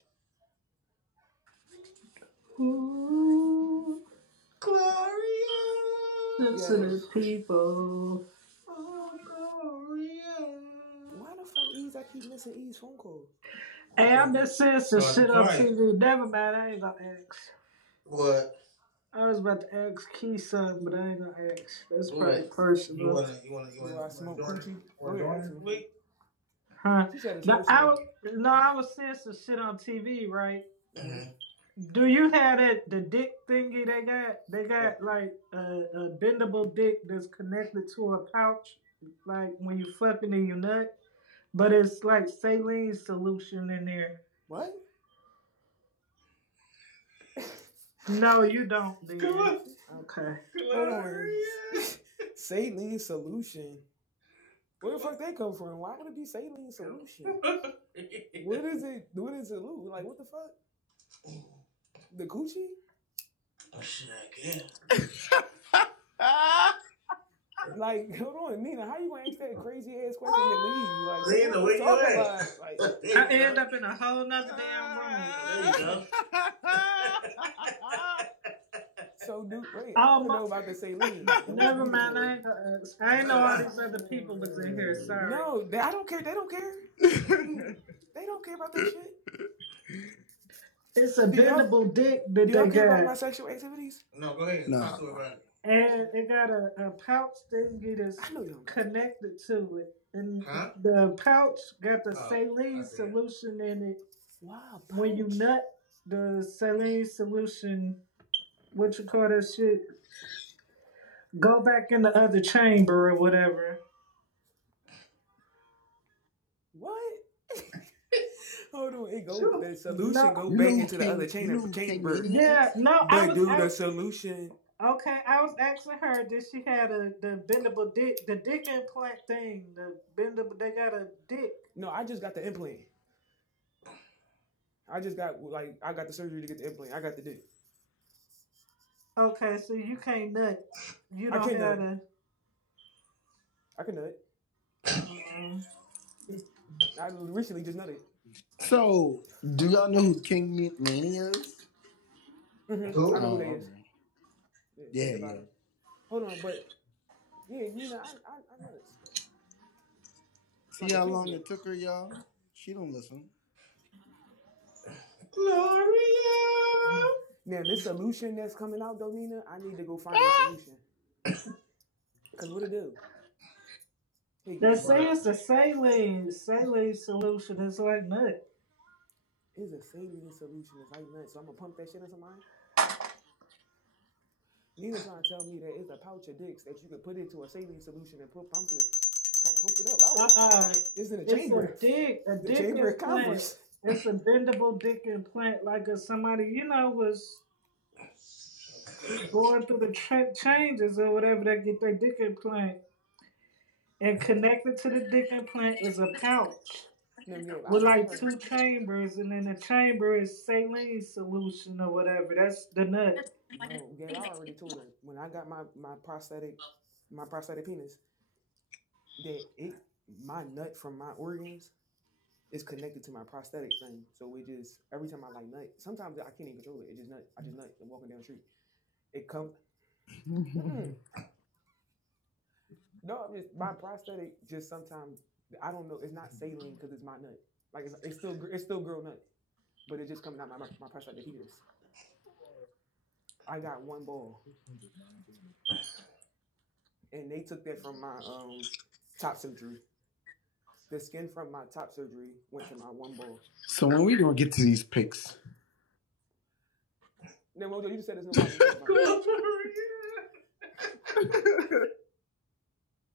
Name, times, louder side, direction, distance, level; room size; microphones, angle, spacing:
voice 1, 2.5-4.0 5.5-5.6 6.4-8.2 8.9-9.3 11.5-11.8 13.4-17.5 19.1-23.2 26.8-28.0 28.2-30.6 31.4-31.5 31.8-38.5 39.3-40.9 41.5-44.1 48.1-49.3 49.9-50.4 73.1-75.3 79.7-80.4 81.5-85.4 89.6-89.7 91.0-93.1 95.6-98.1 98.8-99.8 100.1-100.4 100.8-101.5 101.8-103.9 104.9-105.6 106.1-107.9 108.3-108.4 108.7-109.8 111.0-113.8 120.0-120.3 122.2-123.7 124.8-131.5 139.2-140.6 141.1-142.0 145.3-145.6 146.8-146.9 150.8-150.9 157.3-157.4 157.8-157.9 167.6-167.8 173.7-173.8 174.6-178.3 182.8-183.1 185.2-185.3 190.1-190.8 191.3-193.4 193.8-197.3 199.3-202.7 204.0-206.9 207.7-213.1 223.7-223.8 245.6-245.9, right 2 dB, 80° right, 1.1 m, -26 dB
voice 2, 4.6-6.7 8.7-11.3 14.1-14.3 14.9-15.6 18.1-18.5 22.1-22.4 22.9-24.6 25.0-25.8 31.0-31.3 46.8-47.0 49.2-49.6 50.5-51.8 54.8-55.1 56.8-57.0 57.2-57.6 57.9-58.2 61.2-61.5 63.7-64.7 67.6-67.7 71.2-72.3 72.8-73.5 75.3-76.0 77.0-77.1 77.6-78.2 83.2-83.6 87.5-87.7 94.1-95.4 100.4-100.7 102.1-102.4 102.7-103.1 114.9-115.0 118.1-118.3 119.4-119.6 119.9-120.0 133.9-134.0 140.7-140.9 144.8-145.5 146.3-146.4 146.7-146.8 148.6-148.7 152.9-153.2 158.6-158.7 162.1-162.2 164.8-165.1 165.3-167.1 171.2-171.5 173.4-173.5 174.8-175.1 176.5-176.6 184.9-185.1 191.6-191.7 193.9-194.1 198.0-199.3 204.1-204.2 216.6-216.7 227.4-227.5 231.1-231.2 233.6-233.7 245.7-246.0 248.5-248.6 252.6-252.7 257.2-257.3 258.9-260.2 260.8-260.9, right 1 dB, 60° right, 2.6 m, -30 dB
voice 3, 6.5-6.9 11.1-13.3 23.8-25.6 27.1-27.9 30.9-31.2 34.8-34.9 44.5-44.8 47.4-47.7 48.0-48.4 50.7-51.4 51.7-52.0 52.4-53.8 54.8-57.3 58.3-60.5 62.1-62.7 67.7-72.8 75.6-76.0 79.2-82.3 83.3-83.7 85.2-86.8 88.1-89.1 91.3-91.6 92.4-94.0 95.8-95.9 98.2-98.7 104.4-105.4 116.7-117.2 117.5-117.9 118.4-122.3 123.0-124.5 131.8-132.8 134.9-137.4 141.3-141.8 143.8-144.1 147.0-148.0 152.7-153.6 154.8-155.4 156.1-156.6 157.5-158.8 160.8-161.4 167.5-170.6 172.3-172.9 174.5-175.0 179.6-182.4 184.8-188.8 189.4-190.3 191.0-191.7 192.4-193.6 207.3-208.2 213.6-216.5 217.1-217.9 219.2-219.7 220.1-221.6 222.5-224.7 224.9-228.4 229.3-229.5 230.7-230.9 233.0-235.2 235.5-237.4 237.7-239.2 239.9-241.5 243.5-244.4 247.1-248.7 249.2-249.8 250.9-253.4 257.5-258.5, right 1 dB, 15° right, 0.9 m, -37 dB
voice 4, 64.9-65.9 66.2-66.8 67.1-67.2 67.6-67.7 70.2-71.3 74.5-78.2 81.0-81.7 83.2-85.2 87.0-87.8 88.8-88.9 89.4-89.5 89.9-90.2 94.7-95.3 110.2-110.5 120.5-122.6 145.7-145.8 148.6-151.4 153.1-153.6 154.9-155.4 160.7-162.2 162.7-163.2 166.9-167.0 170.1-170.5 205.7-206.4 207.3-207.6 213.6-213.8 214.1-214.2 214.7-214.8 219.1-219.3 230.3-230.9 242.4-242.6 244.7-244.8 248.6-248.8 253.6-255.4 258.3-259.1 261.1-261.9, left 6 dB, 70° left, 0.5 m, -28 dB
sound 1, 188.5-191.0, left 1 dB, 35° left, 1.6 m, -25 dB
7.6 x 4.5 x 4.5 m
head